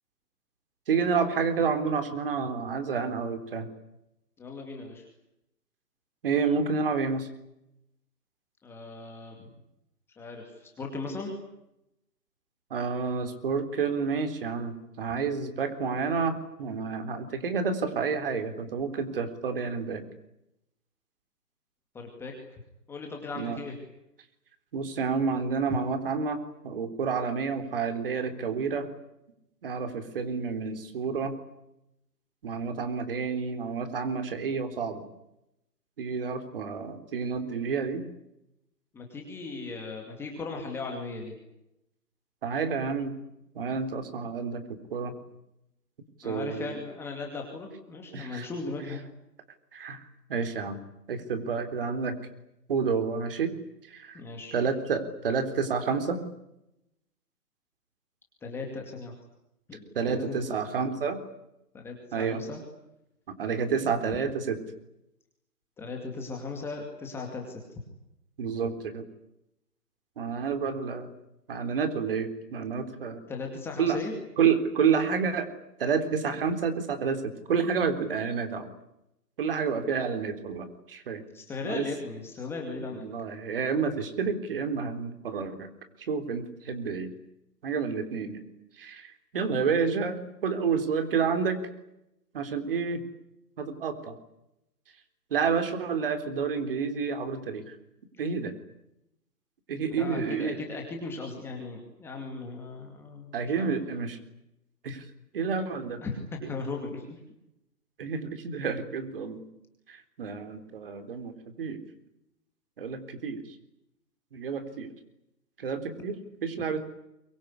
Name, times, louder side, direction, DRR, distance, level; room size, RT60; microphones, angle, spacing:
voice 1, 0.9-3.7 6.2-7.3 12.7-20.0 23.4-23.6 24.7-28.9 29.6-31.3 32.4-35.0 36.0-38.0 42.4-43.1 43.6-45.1 46.2-46.7 48.1-48.5 49.7-50.0 50.3-50.8 51.1-52.1 52.7-53.5 53.9-54.2 54.5-56.2 60.0-61.2 62.1-62.4 63.4-64.6 68.4-69.1 70.2-71.1 71.5-73.2 73.8-74.0 74.4-75.5 75.8-78.7 79.4-81.2 81.6-81.9 82.9-85.7 86.1-87.1 87.6-88.4 88.8-91.6 92.3-93.0 93.6-94.1 95.3-97.8 98.2-98.5 99.7-100.6 103.3-104.2 104.8-105.0 105.3-106.0 108.0-109.4 109.9-111.8 112.8-113.4 114.3-114.9 115.6-116.8, right 5 dB, 35° right, 9 dB, 3.8 m, -29 dB
voice 2, 4.4-5.1 8.6-9.5 10.2-11.3 21.9-22.3 22.9-23.7 38.9-41.3 46.2-49.0 54.1-54.5 58.4-59.2 59.7-60.4 61.7-62.6 65.8-67.6 73.3-74.1 81.3-83.1 99.9-103.7 105.8-107.2, left 3 dB, 5° left, 1 dB, 2.3 m, -37 dB
24.5 x 23.0 x 9.8 m, 0.84 s
figure-of-eight pair, 155°, 48 cm